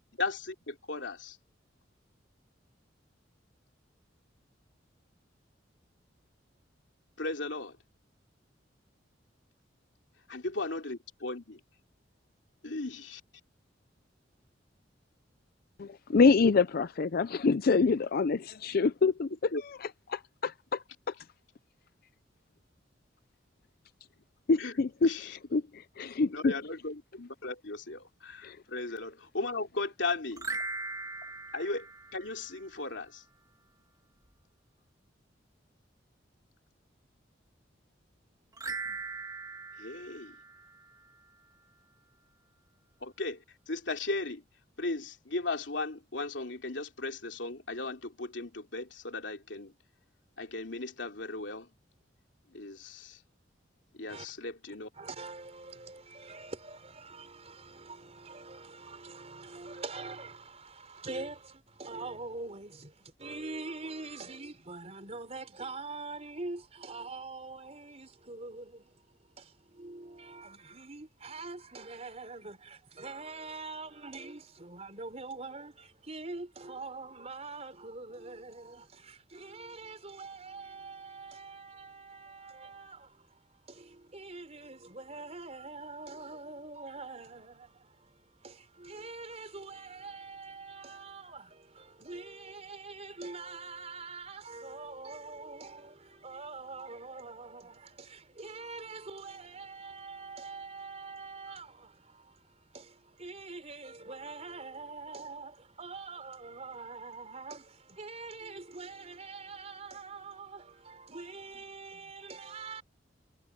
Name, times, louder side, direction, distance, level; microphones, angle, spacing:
voice 1, 0.2-1.4 7.2-7.8 10.3-11.6 12.6-13.2 19.5-19.6 24.6-25.4 26.0-30.5 31.5-31.9 32.1-33.2 39.8-40.4 43.0-44.4 44.8-49.7 50.4-51.7 52.5-53.2 53.9-54.9, left 3 dB, 70° left, 3.3 m, -36 dB
voice 2, 15.8-19.3 20.1-20.8 24.5-25.6 26.0-26.5 28.4-28.6, left 4 dB, 55° left, 0.5 m, -26 dB
sound 1, 30.3-32.8 38.5-41.2, right 3 dB, 20° right, 2.5 m, -40 dB
voice 3, 54.9-112.8, right 3 dB, 35° right, 4.3 m, -44 dB
head